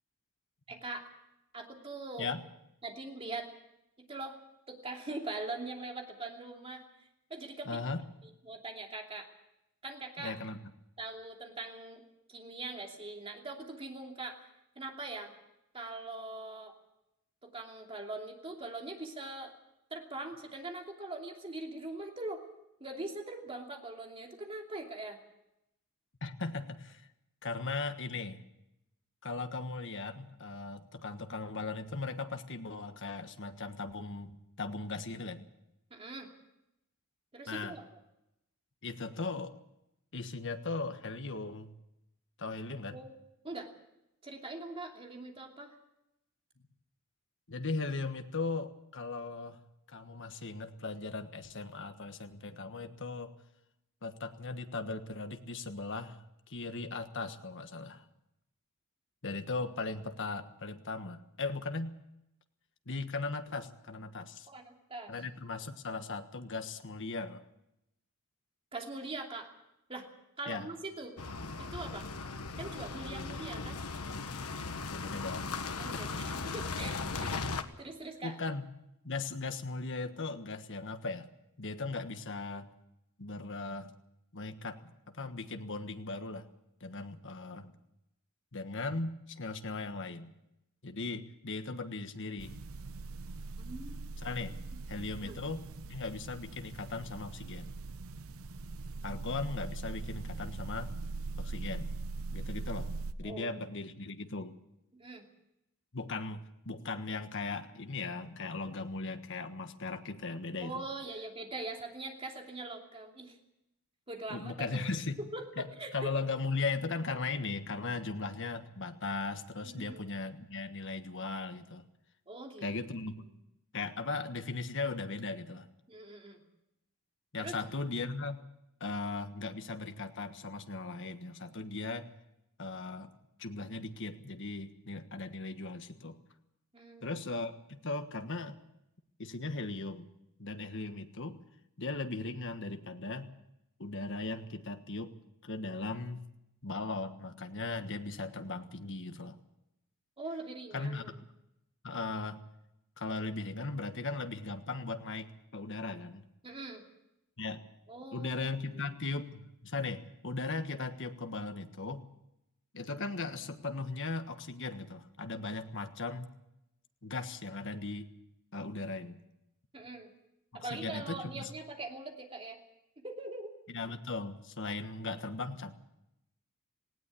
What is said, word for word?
Eh Kak, aku tuh Ya, tadi ngeliat itu loh tukang balon yang lewat depan rumah. Oh, jadi kepikiran aha, nih mau tanya Kakak. Kan Kakak ya kenapa? tahu tentang kimia nggak sih? Nah itu aku tuh bingung Kak. Kenapa ya? Kalau tukang balon itu balonnya bisa terbang, sedangkan aku kalau niup sendiri di rumah itu loh nggak bisa terbang Kak balonnya. Itu kenapa ya Kak ya? Karena ini, kalau kamu lihat eh, tukang-tukang balon itu mereka pasti bawa kayak semacam tabung tabung gas gitu kan. Mm-mm. Terus itu Nah, itu tuh isinya tuh helium. Tahu helium kan? oh, enggak. Ceritain dong Kak, helium itu apa? Jadi helium itu kalau kamu masih ingat pelajaran S M A atau S M P kamu itu letaknya di tabel periodik di sebelah kiri atas kalau nggak salah. Dan itu paling peta paling pertama. Eh bukannya di kanan atas, kanan atas. Oh, Karena atas. dia termasuk salah satu gas mulia. Gas mulia, Kak. Lah, kalau emas Ya, itu, itu apa? Kan juga mulia-mulia, kan? ya beda dong. Oh, beda. Terus-terus, Kak. Bukan gas gas mulia itu gas yang apa ya? Dia itu nggak bisa ber eh, mengikat apa bikin bonding baru lah dengan eh, dengan senyawa-senyawa yang lain. Jadi dia itu berdiri sendiri. Misalnya nih, helium itu dia nggak bisa bikin ikatan sama oksigen. Argon nggak bisa bikin ikatan sama oksigen. Gitu-gitu loh. Jadi dia Oh. berdiri sendiri gitu. Hmm. Bukan bukan yang kayak ini ya, kayak logam mulia kayak emas perak gitu ya, beda itu. Oh, ya, ya, beda ya. Satunya gas, satunya logam. Ih, bodo Bu- amat Bukan aku. itu sih. Ya, kalau logam mulia itu kan karena ini, karena jumlahnya terbatas, terus dia Hmm. punya dia nilai jual gitu. Oh, Kayak gitu. gitu. Kayak apa definisinya udah beda gitu loh. Hmm, hmm, hmm. Yang Terus, satu dia eh, nggak bisa berikatan sama senyawa lain. Yang satu dia eh, jumlahnya dikit, jadi ni- ada nilai jual di situ. Terus hmm. eh, itu karena isinya helium dan helium itu dia lebih ringan daripada udara yang kita tiup ke dalam balon, makanya dia bisa terbang tinggi gitu loh. Oh, lebih Kan ringan. eh, eh, kalau lebih ringan berarti kan lebih gampang buat naik ke udara kan. Hmm. Ya, udara Oh, yang kita tiup, misalnya nih, udara yang kita tiup ke balon itu, itu kan nggak sepenuhnya oksigen gitu. Ada banyak macam gas yang ada di uh, udara ini. hmm. Apalagi Oksigen itu kalau cuma, niupnya pakai mulut ya, Kak, ya? ya betul, selain nggak terbang, cap.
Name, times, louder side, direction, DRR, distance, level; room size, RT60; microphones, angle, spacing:
voice 1, 0.7-1.1 1.5-2.3 2.8-3.5 4.1-4.4 4.7-6.8 7.3-7.7 8.4-9.3 9.8-10.4 11.0-12.0 12.3-14.4 14.8-15.3 15.7-16.7 17.4-19.5 19.9-22.4 22.8-25.2 35.9-36.3 37.3-37.8 42.9-43.1 43.4-43.7 44.2-45.7 64.5-65.1 68.7-69.5 69.9-70.1 70.4-71.2 71.6-72.1 72.6-73.8 75.8-77.4 77.8-78.4 93.6-94.0 95.2-95.4 103.2-103.5 104.9-105.2 110.6-113.4 114.1-114.7 115.2-115.4 115.8-115.9 119.6-120.0 122.3-122.7 125.9-126.4 127.4-127.6 136.7-137.1 150.2-151.2 156.4-156.8 157.9-158.4 169.7-170.1 170.5-172.6 173.0-173.6, right 2 dB, 25° right, 2 dB, 2.8 m, -42 dB
voice 2, 7.7-8.0 10.2-10.6 26.2-27.0 27.4-28.4 29.2-34.3 34.6-35.5 37.5-37.8 38.8-39.5 40.1-41.7 42.4-43.0 47.5-49.6 49.9-53.3 54.0-56.2 56.5-58.0 59.2-61.9 62.9-64.5 65.1-67.4 70.4-70.7 74.9-75.6 78.2-78.7 79.0-81.3 81.6-82.7 83.2-83.9 84.3-86.5 86.8-87.8 88.5-90.3 90.8-92.6 94.2-94.5 94.9-97.7 99.0-100.9 101.4-101.9 102.3-102.9 103.2-104.5 105.9-110.8 114.3-115.2 115.6-121.8 122.6-123.3 123.7-125.7 127.3-128.4 128.8-132.1 132.6-133.1 133.4-136.2 137.0-138.6 139.2-140.1 140.4-141.4 141.8-143.3 143.8-145.1 145.4-146.2 146.6-149.4 150.7-151.3 151.8-152.4 153.0-156.2 157.4-157.6 158.1-162.0 162.7-166.3 167.0-168.1 168.5-169.2 170.5-171.5 173.7-175.7, left 3 dB, 55° left, 8 dB, 1.4 m, -38 dB
sound 1, 71.2-77.6, left 4 dB, 80° left, 1.3 m, -38 dB
sound 2, 92.4-103.1, right 3 dB, 70° right, 0.8 m, -41 dB
19.0 x 17.0 x 8.5 m, 0.86 s
head